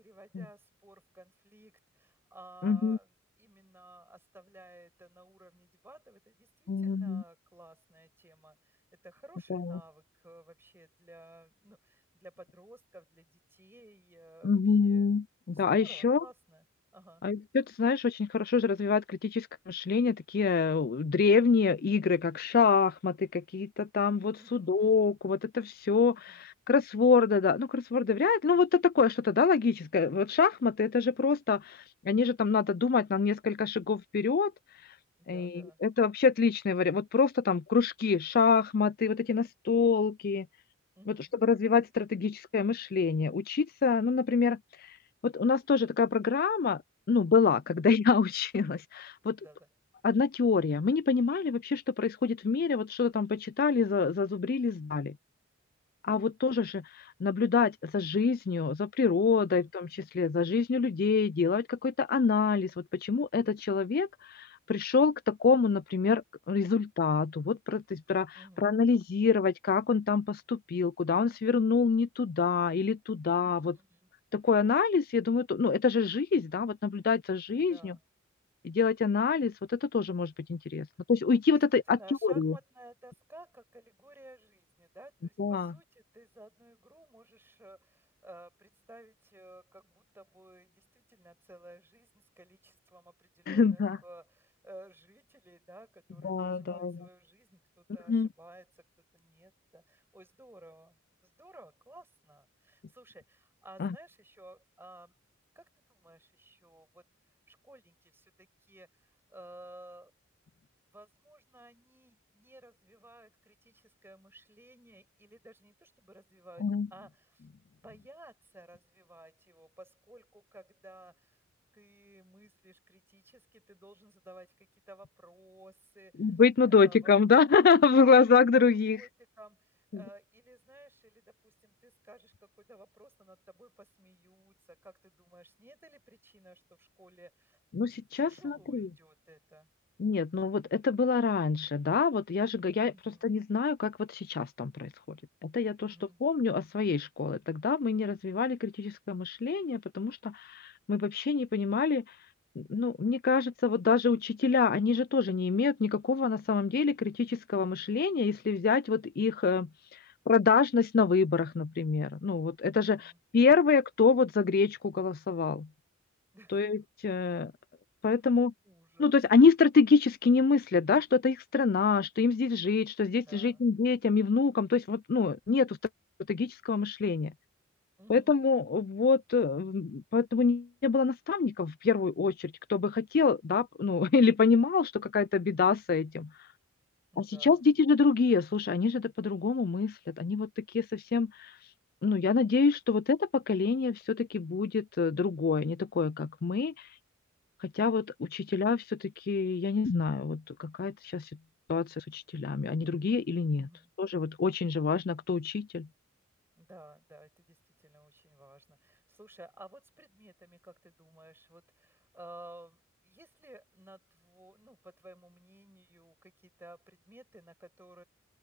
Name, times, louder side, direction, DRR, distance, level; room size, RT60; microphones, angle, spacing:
voice 1, 0.0-15.1 15.5-16.6 16.9-17.2 24.4-24.8 26.3-26.4 35.2-35.8 41.0-41.3 49.3-49.7 59.4-59.7 68.3-68.7 73.4-74.1 77.5-78.0 81.7-98.8 99.1-105.1 105.5-107.0 107.5-110.1 110.9-117.5 117.8-121.4 121.7-126.3 126.7-127.1 127.9-129.1 129.4-137.6 138.2-139.7 142.9-143.3 145.8-146.2 162.8-163.2 166.3-166.6 168.7-169.2 173.1-173.6 178.0-178.4 187.1-187.6 203.6-203.9 206.6-218.0, right 1 dB, 10° right, 6.0 m, -55 dB
voice 2, 2.6-3.0 6.7-7.2 9.5-9.8 14.4-16.2 17.2-34.5 35.3-40.5 41.1-41.2 41.4-45.0 45.2-46.8 47.1-49.4 50.0-55.1 56.0-73.7 74.3-78.0 78.6-82.0 82.2-82.6 85.4-85.7 93.5-94.0 96.2-96.9 98.1-98.3 103.8-104.0 116.6-116.9 126.2-129.0 137.7-138.9 140.0-145.2 145.4-145.9 146.2-152.1 152.6-160.0 160.3-163.0 163.3-165.7 166.5-167.5 168.0-168.5 169.0-175.8 176.3-177.3 178.1-186.3 187.2-191.6 192.0-196.9 197.6-201.3 201.7-203.7 204.0-205.9, left 5 dB, 45° left, 0.4 m, -26 dB
open air
head